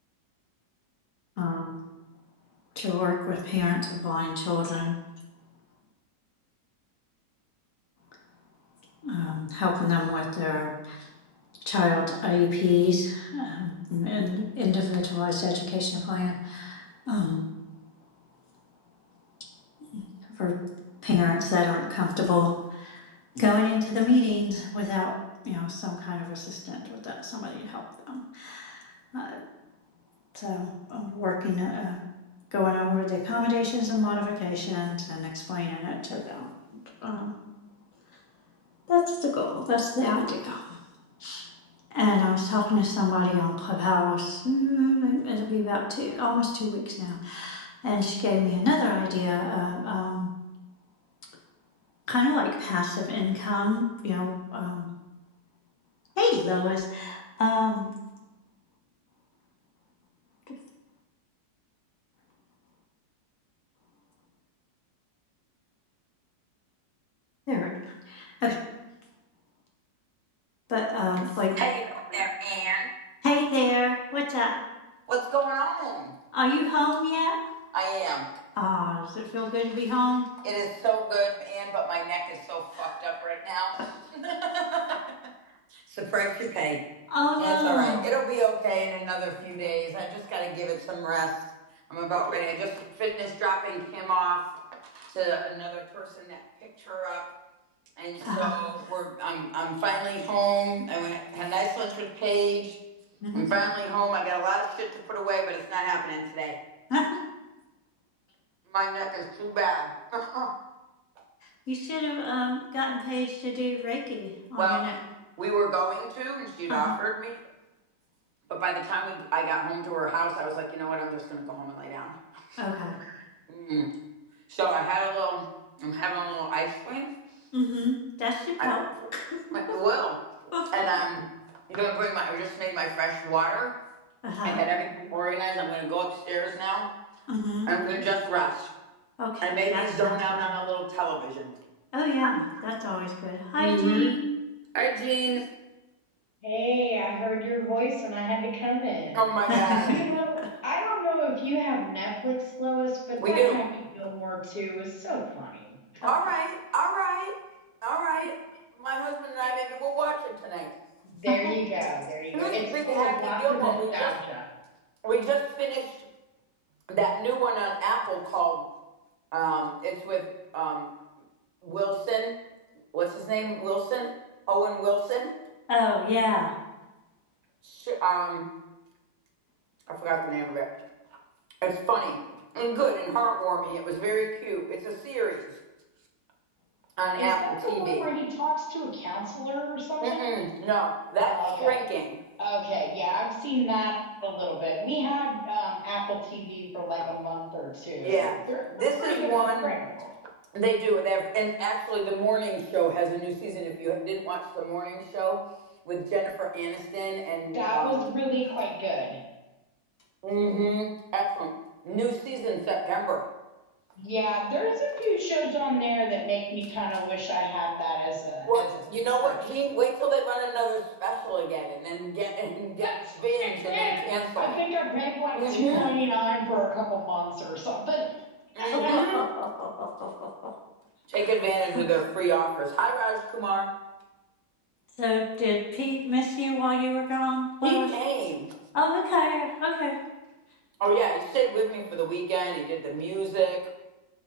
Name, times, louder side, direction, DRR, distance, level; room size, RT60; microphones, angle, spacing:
voice 1, 1.4-1.8 2.8-5.0 9.0-11.1 11.7-17.4 19.9-20.0 20.3-20.6 21.0-25.2 25.4-29.4 30.3-32.0 32.5-36.5 37.0-37.3 38.9-40.8 41.2-41.5 41.9-50.3 52.1-54.9 56.2-57.9 60.5-60.6 67.5-67.7 68.1-68.7 70.7-71.6 73.2-74.6 76.3-77.4 78.6-80.3 82.7-82.9 87.1-88.0 98.3-98.5 103.2-103.5 106.9-107.2 111.7-114.9 116.7-116.9 122.6-123.0 127.5-128.8 129.1-129.3 130.5-130.7 134.2-134.6 137.3-137.7 139.2-139.4 139.7-140.2 141.9-144.3 149.5-150.0 156.0-156.1 161.3-161.5 175.7-176.5 225.4-225.8 228.7-230.5 231.2-231.3 231.7-231.8 235.0-237.9 238.7-240.0, left 3 dB, 75° left, 0 dB, 0.8 m, -27 dB
voice 2, 72.1-72.9 75.1-76.1 77.7-78.3 80.4-83.8 84.1-85.0 85.7-86.8 87.4-91.4 91.9-94.4 94.9-96.4 96.8-97.2 98.0-102.8 103.3-106.5 108.7-110.5 114.6-114.8 115.4-117.4 118.5-122.6 123.0-123.2 123.5-123.9 124.5-125.5 125.8-127.1 128.6-128.7 129.5-130.2 130.7-131.2 131.7-133.8 134.4-136.9 137.7-138.7 139.4-141.5 142.2-142.3 143.5-144.1 144.7-145.5 149.1-149.9 153.2-153.6 156.0-157.4 157.8-158.4 158.8-160.7 162.3-164.1 165.0-166.0 166.9-168.6 169.3-170.2 170.5-170.9 171.6-172.3 172.9-174.1 174.5-175.3 177.6-178.4 179.9-180.7 181.6-182.2 182.5-185.5 187.0-188.0 190.0-191.3 191.6-192.1 198.0-198.4 198.7-199.7 200.5-205.4 205.9-208.1 210.2-211.5 211.8-213.2 218.5-218.6 218.9-222.9 223.2-224.6 225.3-225.9 228.6-229.2 231.1-233.7 237.6-238.5 240.8-243.6, right 5 dB, 80° right, 1 dB, 1.4 m, -28 dB
voice 3, 146.4-149.2 149.8-150.4 150.6-153.6 153.9-155.7 159.4-159.5 161.1-164.4 187.2-190.3 191.2-191.8 192.4-193.9 194.2-198.6 199.0-200.2 207.5-209.2 214.0-218.6 219.1-219.3 222.8-222.9 223.4-224.1 224.4-228.1 228.6-228.9, right 1 dB, 40° left, -6 dB, 1.4 m, -29 dB
6.1 x 3.4 x 2.6 m, 1.0 s
omnidirectional pair, 1.9 m